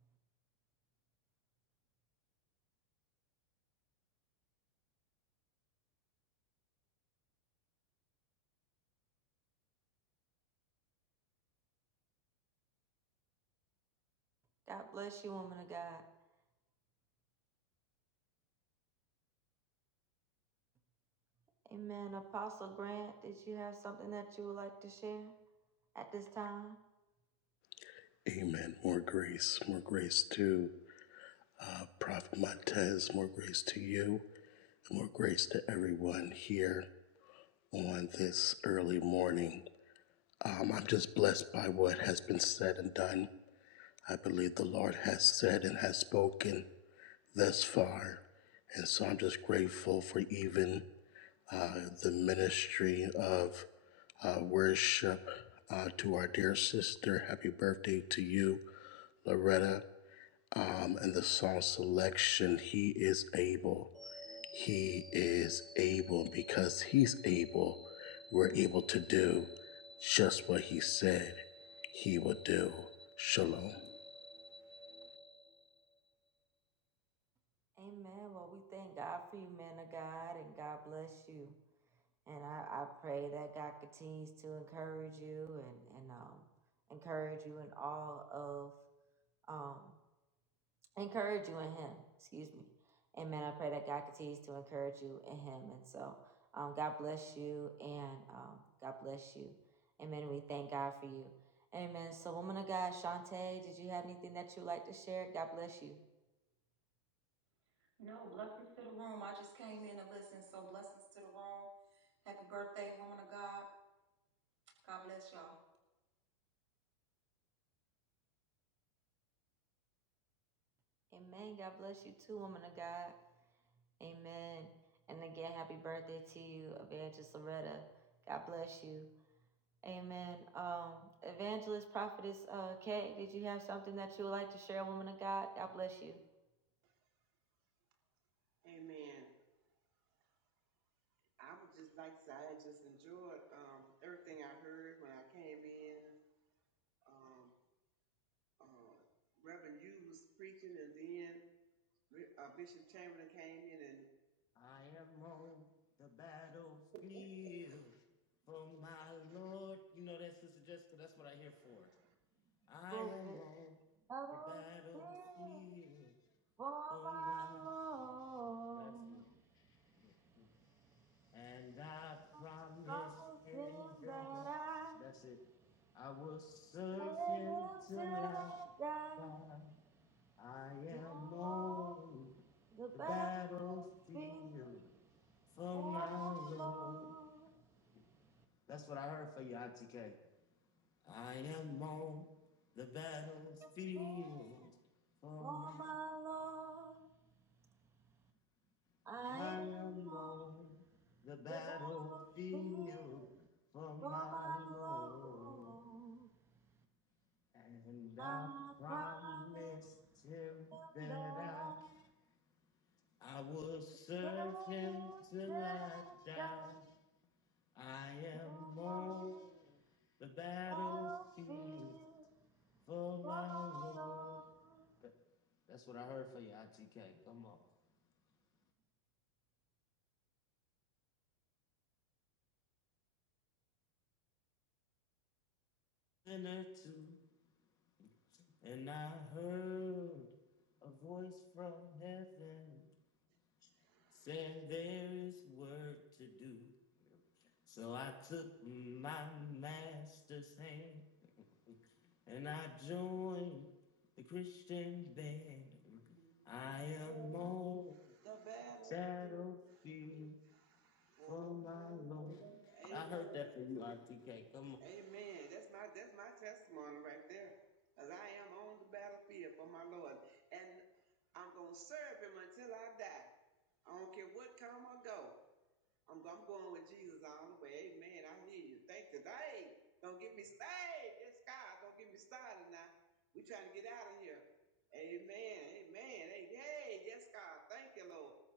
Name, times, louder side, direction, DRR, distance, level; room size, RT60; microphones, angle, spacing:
voice 1, 14.7-16.0 21.7-25.3 25.9-26.8 77.8-81.5 82.3-86.4 86.9-88.7 89.5-90.0 91.0-92.6 93.1-96.1 96.5-99.5 100.0-101.3 101.7-106.0 121.1-123.1 124.0-124.7 125.1-127.8 128.3-129.1 129.8-136.2 162.9-163.4 164.1-164.7 164.9-165.7 166.6-169.4 172.3-172.4 172.9-175.0 177.0-179.4 180.9-182.0 182.7-183.3 183.6-183.9 184.1-184.7 185.7-187.5 194.0-194.4 195.4-197.1 199.1-200.4 201.5-202.3 202.5-203.1 204.0-206.3 208.2-209.8 210.7-211.9 214.2-215.2 215.5-216.8 218.4-219.4 220.7-222.3 223.2-224.9, right 5 dB, 20° right, 7 dB, 1.5 m, -46 dB
voice 2, 27.8-30.7 30.9-31.3 31.6-34.4 34.8-36.9 37.3-37.4 37.7-39.6 40.4-43.3 43.7-46.6 47.0-48.2 48.7-50.8 51.1-53.7 54.2-59.8 60.1-63.9 64.5-69.7 70.0-71.4 71.9-72.9 73.2-74.0, left 15 dB, 45° left, 16 dB, 0.8 m, -35 dB
sound 1, 63.9-76.1, equal, ahead, 1.0 m, -54 dB
voice 3, 108.0-111.7 111.9-113.7 114.8-115.5, right 4 dB, 90° right, -1 dB, 6.1 m, -49 dB
voice 4, 138.6-139.3 141.4-146.1 147.1-147.5 148.6-149.0 149.4-151.4 152.1-154.1 155.2-155.5 156.4-156.5 156.9-157.8 159.3-159.4 161.5-162.1 243.8-244.3 256.2-257.6 258.2-259.0 259.2-259.5 260.5-263.5 264.8-267.6 268.0-270.8 271.3-273.3 273.8-275.3 276.1-279.7 280.0-282.9 283.3-284.4 284.9-288.3, right 7 dB, 50° right, 2 dB, 3.1 m, -52 dB
voice 5, 154.6-155.7 156.0-157.9 158.5-161.9 162.7-163.8 164.3-166.1 166.9-167.7 168.7-169.3 170.0-170.5 171.3-174.5 175.0-175.4 175.9-178.6 179.2-179.8 180.4-182.3 182.9-184.9 185.5-187.1 187.9-188.0 188.7-190.2 191.0-192.3 192.7-194.7 195.2-195.9 199.3-200.9 201.2-203.3 203.7-205.8 207.5-208.5 208.8-212.0 213.2-216.9 217.8-219.8 220.2-222.0 222.9-224.5 225.0-225.1 225.7-227.6 236.3-237.2 238.0-240.4 240.8-242.9 244.1-246.7 247.0-247.2 247.7-253.7 254.2-256.2 256.4-258.2 258.8-260.4 261.3-264.8, left 6 dB, 25° left, 4 dB, 2.1 m, -48 dB
28.0 x 13.5 x 3.1 m, 1.1 s
supercardioid pair, 145°, 15 cm